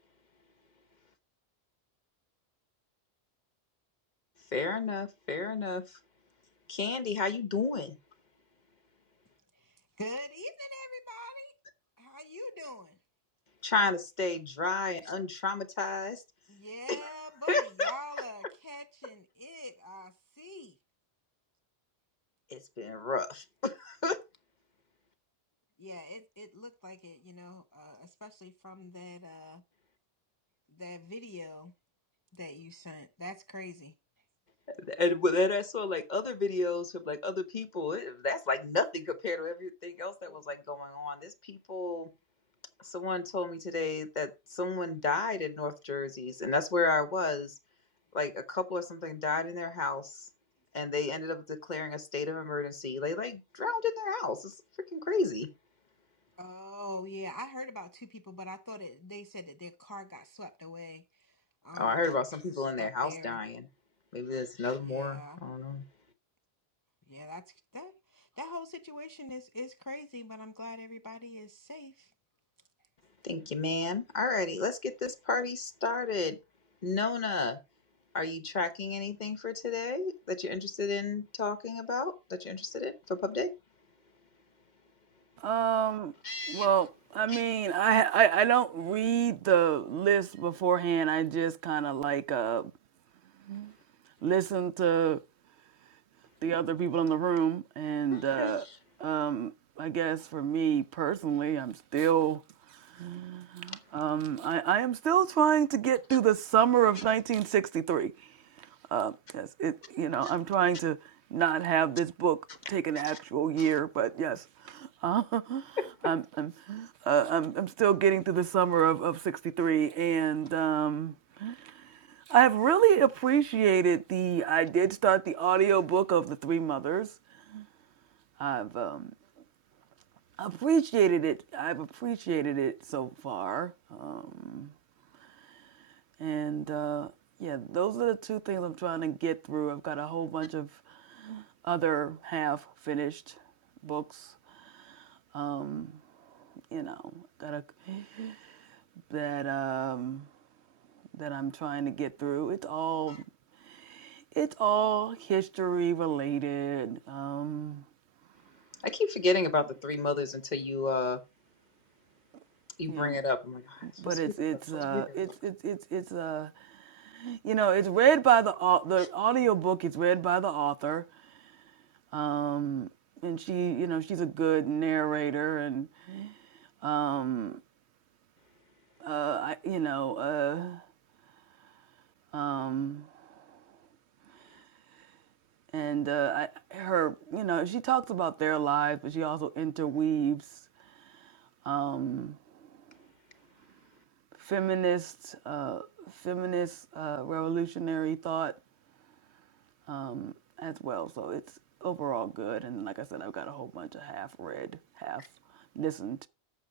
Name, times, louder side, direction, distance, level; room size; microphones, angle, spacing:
voice 1, 4.5-6.0 6.7-8.0 13.6-16.2 16.9-17.1 17.5-17.9 22.5-24.2 34.7-42.1 42.8-47.5 48.1-50.3 50.7-54.5 54.9-55.5 61.7-63.7 64.1-65.8 73.2-76.4 76.8-77.6 78.1-83.5 86.2-86.7 87.3-87.4 98.1-98.8 110.2-110.3 113.0-113.2 113.6-113.7 153.1-153.2 158.8-161.2 162.8-164.3 164.7-165.1, left 3 dB, 45° left, 1.1 m, -32 dB
voice 2, 9.5-11.5 12.0-13.0 16.5-20.8 25.8-29.6 30.7-31.7 32.3-33.9 56.4-61.4 61.6-62.1 62.8-63.4 64.7-65.4 67.1-72.1, left 1 dB, 25° left, 0.5 m, -43 dB
voice 3, 85.4-86.1 86.5-92.7 93.5-93.7 94.2-95.2 96.4-98.6 99.0-102.4 102.9-108.1 108.6-111.0 111.3-112.4 112.7-115.8 116.0-121.9 122.3-127.1 127.5-127.7 128.4-129.1 130.4-134.7 136.2-137.1 137.4-143.4 143.8-144.3 144.8-145.0 145.3-146.0 146.7-148.5 149.1-150.3 151.1-153.2 153.7-157.8 162.9-163.1 163.8-171.0 172.1-172.9 173.2-176.3 176.8-177.6 179.0-180.8 182.3-183.1 185.7-190.4 191.7-192.4 194.4-195.9 196.2-198.5 199.9-200.3 200.6-201.4 201.8-204.7 205.0-205.2 205.8-206.3, right 9 dB, 75° right, 0.9 m, -29 dB
8.7 x 7.0 x 5.0 m
omnidirectional pair, 1.1 m